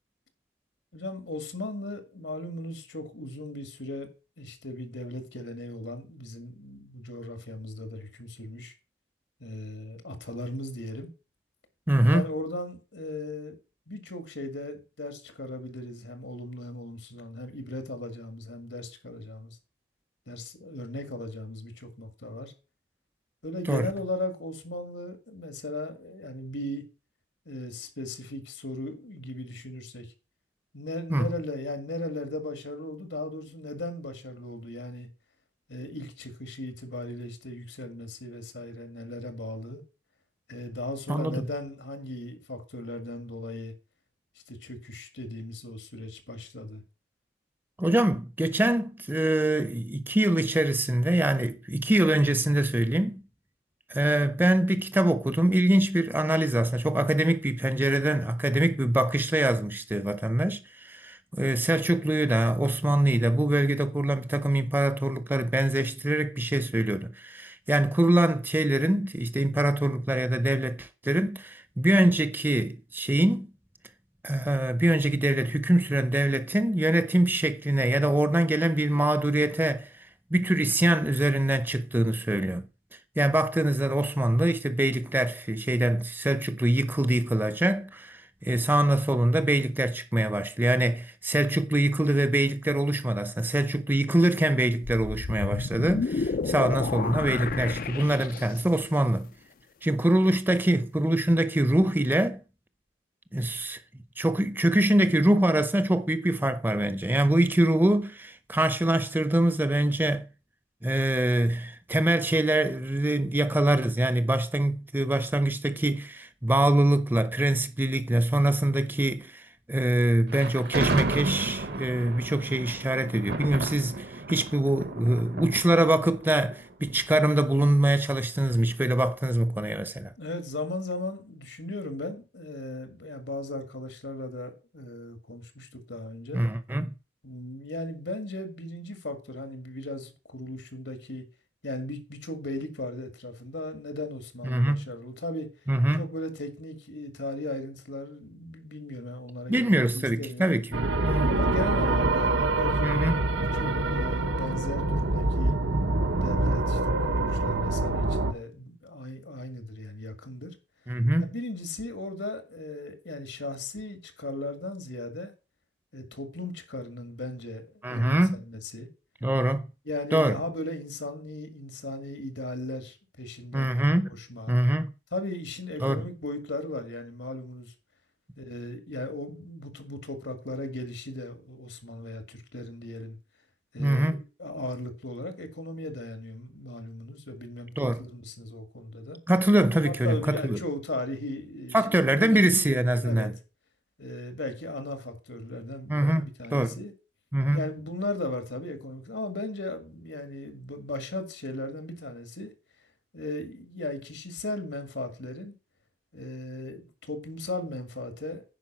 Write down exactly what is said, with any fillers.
Hocam Osmanlı malumunuz çok uzun bir süre işte bir devlet geleneği olan bizim bu coğrafyamızda da hüküm sürmüş e, atalarımız diyelim. Hı Yani hı. oradan e, birçok şeyde ders çıkarabiliriz. Hem olumlu hem olumsuz anlamda. Hem ibret alacağımız hem ders çıkaracağımız, ders örnek alacağımız birçok nokta var. Böyle genel Doğru. olarak Osmanlı mesela yani bir e, spesifik soru gibi düşünürsek ne, Hı. nerele yani nerelerde başarılı oldu? Daha doğrusu neden başarılı oldu? Yani e, ilk çıkışı itibariyle işte yükselmesi vesaire nelere bağlı? E, daha sonra Anladım. neden hangi faktörlerden dolayı işte çöküş dediğimiz o süreç başladı? Hocam geçen e, iki yıl içerisinde yani iki yıl öncesinde söyleyeyim. e, ben bir kitap okudum. İlginç bir analiz aslında. Çok akademik bir pencereden, akademik bir bakışla yazmıştı vatandaş. E, Selçuklu'yu da, Osmanlı'yı da bu bölgede kurulan bir takım imparatorlukları benzeştirerek bir şey söylüyordu. Yani kurulan şeylerin, işte imparatorluklar ya da devletlerin bir önceki şeyin Eee, bir önceki devlet, hüküm süren devletin yönetim şekline ya da oradan gelen bir mağduriyete bir tür isyan üzerinden çıktığını söylüyor. Yani baktığınızda da Osmanlı işte beylikler şeyden Selçuklu yıkıldı yıkılacak. E, sağında solunda beylikler çıkmaya başlıyor. Yani Selçuklu yıkıldı ve beylikler oluşmadı aslında. Selçuklu yıkılırken beylikler oluşmaya başladı. Sağından solunda beylikler çıktı. Bunların bir tanesi Osmanlı. Şimdi kuruluştaki kuruluşundaki ruh ile çok çöküşündeki ruh arasında çok büyük bir fark var bence. Yani bu iki ruhu karşılaştırdığımızda bence e, temel şeyleri yakalarız. Yani baştan, başlangıçtaki bağlılıkla, prensiplilikle, sonrasındaki e, bence o keşmekeş e, birçok şey işaret ediyor. Bilmiyorum siz hiç bu e, uçlara bakıp da bir çıkarımda bulunmaya çalıştınız mı? Hiç böyle baktınız mı konuya mesela? Evet, zaman zaman düşünüyorum ben. Ee, yani bazı arkadaşlarla da e, konuşmuştuk daha Hı önce. hı. Hmm, Yani bence birinci faktör hani bir- biraz kuruluşundaki yani bir birçok beylik vardı etrafında. Neden Hı Osmanlı hı. başarılı? Tabii Hı hı. çok böyle teknik e, tarihi ayrıntılar bi- bilmiyorum. Yani onlara girmek de Bilmiyoruz tabii ki. Tabii istemiyorum. ki. Hı hı. Ama genel anlamda hani Hı belki hı. birçok e, benzer durumdaki devlet işte kuruluşlar vesaire içinde ay- aynıdır yani yakındır. Hı hı. Ya birincisi orada e, yani şahsi çıkarlardan ziyade e, toplum çıkarının bence Hı hı. önemsenmesi. Doğru. Yani Doğru. daha böyle insani insani idealler Hı peşinden hı. Hı koşma. hı. Tabii işin Doğru. ekonomik boyutları var. Yani malumunuz e, yani o bu, bu topraklara gelişi de Osmanlı veya Türklerin diyelim Hı e, hı. ağırlıklı olarak ekonomiye dayanıyor malumunuz ve bilmem Doğru. katılır mısınız o konuda da. Katılıyorum tabii ki hocam. Hatta yani Katılıyorum. çoğu tarihi e, şeylerde Faktörlerden de birisi en azından. evet e, belki ana faktörlerden Hı hı. belki bir Doğru. tanesi. Hı hı. Yani bunlar da var tabii ekonomik ama bence yani b- başat şeylerden bir tanesi e, yani kişisel menfaatlerin e, toplumsal menfaate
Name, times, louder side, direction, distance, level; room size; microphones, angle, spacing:
voice 1, 0.9-4.1 4.4-8.7 9.4-11.1 12.0-13.6 13.9-19.6 20.3-22.5 23.4-26.8 27.5-30.1 30.7-35.1 35.7-39.8 40.5-43.7 44.5-46.8 130.2-136.4 137.2-141.2 141.6-145.5 146.0-150.6 151.3-153.0 153.5-155.6 156.1-160.6 161.3-165.3 165.9-168.9 169.9-173.7 174.1-174.6 175.1-177.7 178.4-183.2 183.7-189.2 189.9-192.5 193.0-193.3 194.0-196.9 197.5-202.5 203.1-205.5 206.1-208.4, left 2 dB, 85° left, 2.0 m, -37 dB
voice 2, 11.9-12.3 23.7-23.9 31.1-31.3 41.1-41.5 47.8-53.2 53.9-60.6 60.9-73.5 74.2-79.9 80.3-82.7 83.2-99.3 99.8-102.4 103.3-103.8 104.2-110.3 110.8-119.4 119.7-130.1 136.3-136.9 144.4-144.9 145.7-146.0 149.5-151.3 152.8-153.2 160.9-161.3 167.8-168.4 169.2-169.7 170.1-170.4 173.5-174.1 174.5-174.9 175.8-176.1 183.8-184.2 187.8-188.0 189.3-190.6 191.7-193.3 195.9-196.8 197.3-197.6, right 1 dB, 10° right, 0.6 m, -24 dB
sound 1, 94.8-98.8, left 4 dB, 50° left, 0.4 m, -31 dB
Thunder, 120.3-127.5, right 2 dB, 60° right, 1.0 m, -33 dB
sound 2, 150.7-158.3, right 2 dB, 85° right, 1.1 m, -25 dB
10.0 x 5.0 x 6.1 m
head